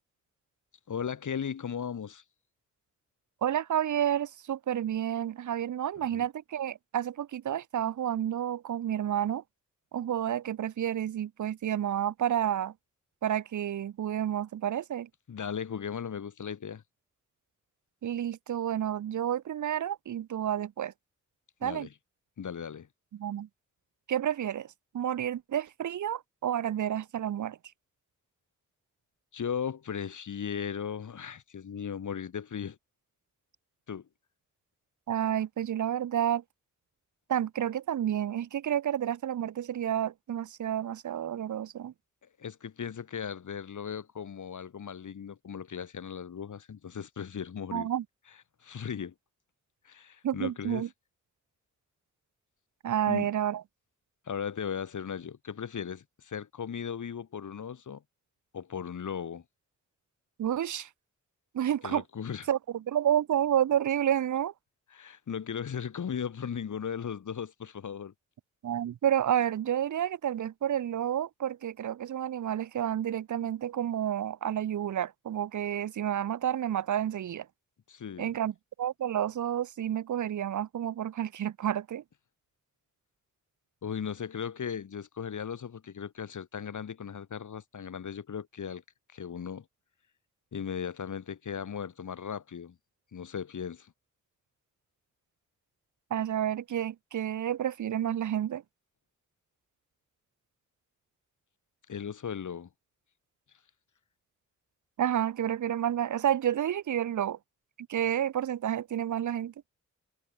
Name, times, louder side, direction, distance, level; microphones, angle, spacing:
voice 1, 0.9-2.2 6.1-6.2 15.3-16.8 21.6-21.9 22.4-22.9 29.3-32.8 33.9-34.1 42.4-47.9 48.6-49.1 49.9-50.9 53.1-53.3 54.3-58.0 58.5-59.4 61.8-62.5 64.9-68.1 77.9-78.3 83.8-88.8 89.1-89.7 90.5-92.8 93.1-93.9 101.9-102.7, left 7 dB, 80° left, 5.2 m, -37 dB
voice 2, 3.4-9.4 9.9-12.7 13.2-15.1 18.0-20.9 21.6-21.9 23.1-23.5 24.1-27.6 35.1-36.4 37.3-41.9 47.7-48.0 50.2-50.9 52.8-53.6 60.4-60.9 61.5-62.0 62.5-64.5 68.6-77.5 78.2-82.0 96.1-98.6 105.0-107.4 107.9-109.5, right 10 dB, 80° right, 0.7 m, -30 dB
wide cardioid pair, 85°, 30 cm